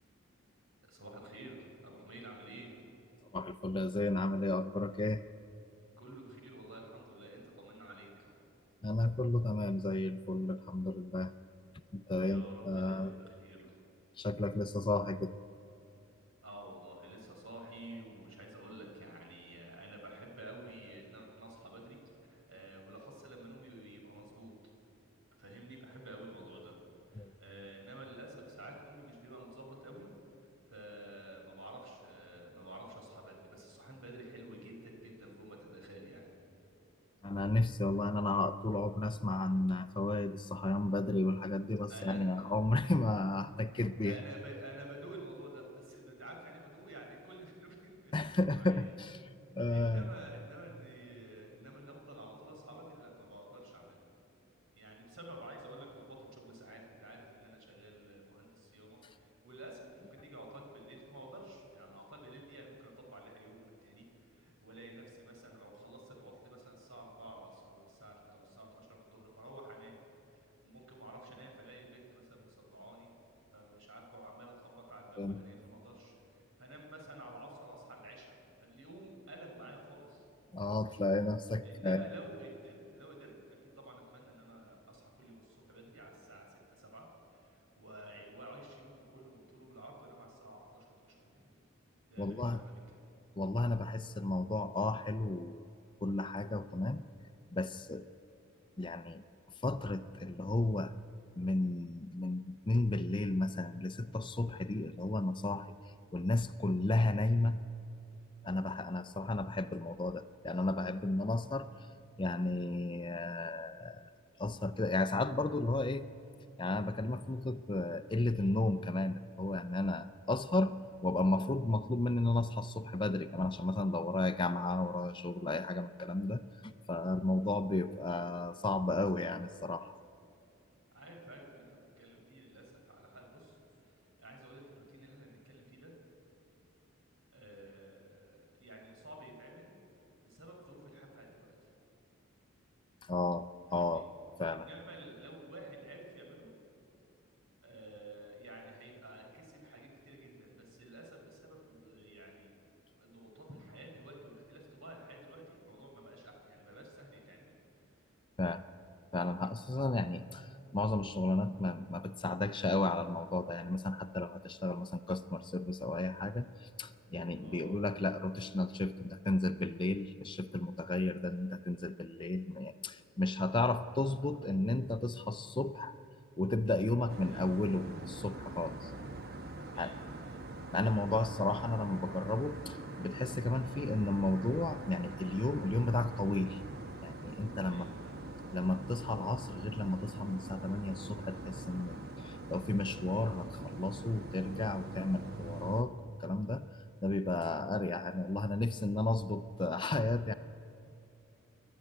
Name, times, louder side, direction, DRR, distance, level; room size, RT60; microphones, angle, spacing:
voice 1, 0.8-2.9 6.0-8.3 12.2-13.7 16.4-22.0 22.3-24.5 25.4-26.8 27.1-30.1 30.7-36.3 41.9-42.5 44.0-48.9 49.7-54.0 54.7-70.0 70.3-73.1 73.5-76.1 76.6-78.3 78.6-80.2 80.9-81.0 81.6-83.3 83.6-87.1 87.3-91.5 92.1-93.0 118.2-118.5 130.9-135.9 137.3-139.7 140.2-141.6 143.7-144.1 144.5-146.5 147.6-152.5 153.0-157.5 167.4-167.7 177.0-177.4 179.5-180.4 187.6-188.6, right 1 dB, 85° right, 2 dB, 5.2 m, -51 dB
voice 2, 3.3-5.2 8.8-11.3 11.9-13.1 14.2-15.4 27.2-27.3 37.2-44.2 48.1-49.2 49.6-50.1 75.2-75.4 80.5-82.1 92.2-92.6 93.4-95.7 96.0-97.0 97.5-98.1 98.8-99.2 99.6-100.9 101.4-105.7 106.1-107.7 108.4-111.7 112.2-114.1 114.4-116.1 116.6-120.8 121.0-130.0 143.0-144.1 144.4-144.7 158.4-158.6 159.1-176.0 176.4-178.9 179.8-179.9 180.7-186.6 187.0-187.9 188.5-195.9 196.2-196.7 197.0-200.3, left 2 dB, 25° left, 12 dB, 0.5 m, -33 dB
sound 1, 177.1-195.8, right 2 dB, 50° right, 1.1 m, -44 dB
28.5 x 11.5 x 9.5 m, 2.7 s
head